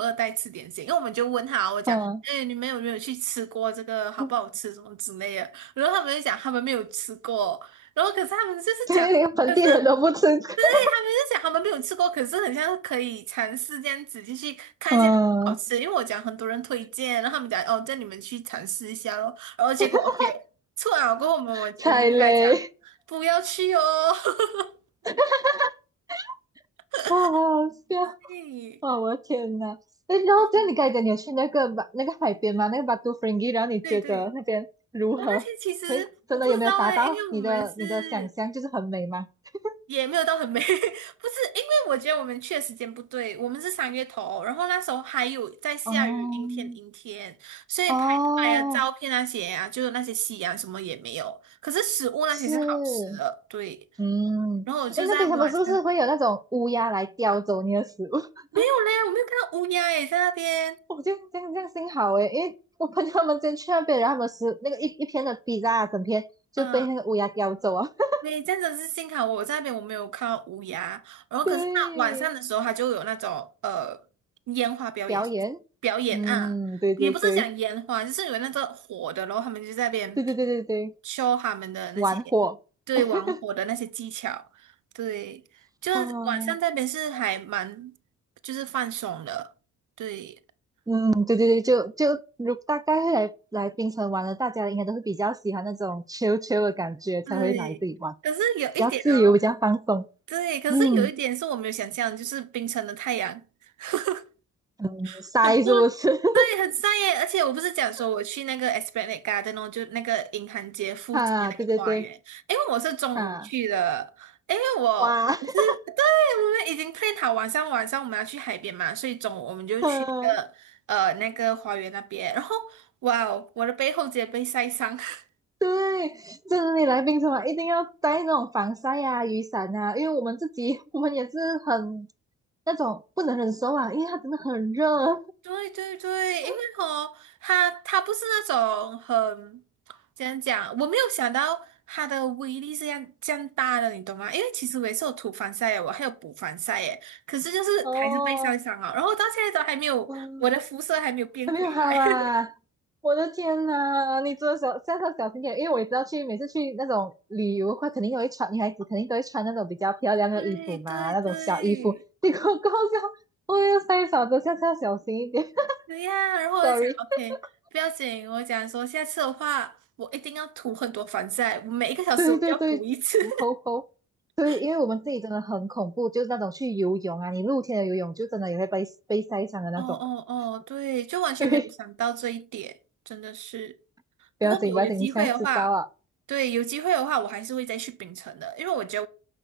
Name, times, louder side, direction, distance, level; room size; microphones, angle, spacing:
voice 1, 0.0-9.1 9.5-9.8 10.6-15.1 15.5-20.4 20.8-22.6 23.1-24.7 26.9-27.3 28.0-28.8 33.8-34.3 35.2-36.1 36.3-38.3 39.9-53.8 54.7-55.8 58.5-60.8 66.6-66.9 68.2-74.0 74.5-75.3 75.8-76.5 77.0-80.2 81.0-82.1 82.9-84.4 84.9-85.4 85.8-87.9 88.4-89.5 90.0-90.4 97.3-97.8 98.2-99.3 100.3-103.4 103.8-104.2 105.1-105.8 106.3-125.2 135.5-139.6 140.2-152.3 160.4-161.9 165.9-167.3 167.7-173.4 174.5-174.6 179.8-182.8 183.1-183.7 184.4-185.7 186.3-189.1, right 11 dB, 75° right, 0.9 m, -28 dB
voice 2, 1.9-2.2 4.2-4.3 8.9-11.0 14.9-15.6 19.8-20.3 21.5-22.7 25.1-25.7 26.1-26.4 27.1-28.1 28.8-29.8 30.1-34.7 34.9-35.4 35.9-36.0 36.3-39.3 39.6-39.7 45.9-46.8 47.9-48.8 52.5-53.2 54.0-54.7 55.0-58.3 58.5-58.6 60.9-62.5 62.8-66.3 66.6-68.2 71.5-72.2 75.1-75.6 76.1-77.4 80.2-80.9 82.0-82.6 83.0-83.4 85.9-86.5 90.9-98.1 98.8-100.1 100.7-101.1 104.8-106.5 111.1-112.0 113.2-113.4 115.0-115.7 119.8-120.3 125.6-132.1 132.7-135.2 136.4-136.6 147.8-148.5 150.1-150.4 151.5-152.5 153.0-162.0 162.2-163.1 163.5-165.8 166.6-167.4 172.2-172.8 173.4-173.8 174.4-180.0 181.4-181.6 184.4-185.3 185.6-185.9, right 2 dB, 10° right, 0.6 m, -25 dB
7.9 x 6.1 x 7.7 m
cardioid pair, 115°, 31 cm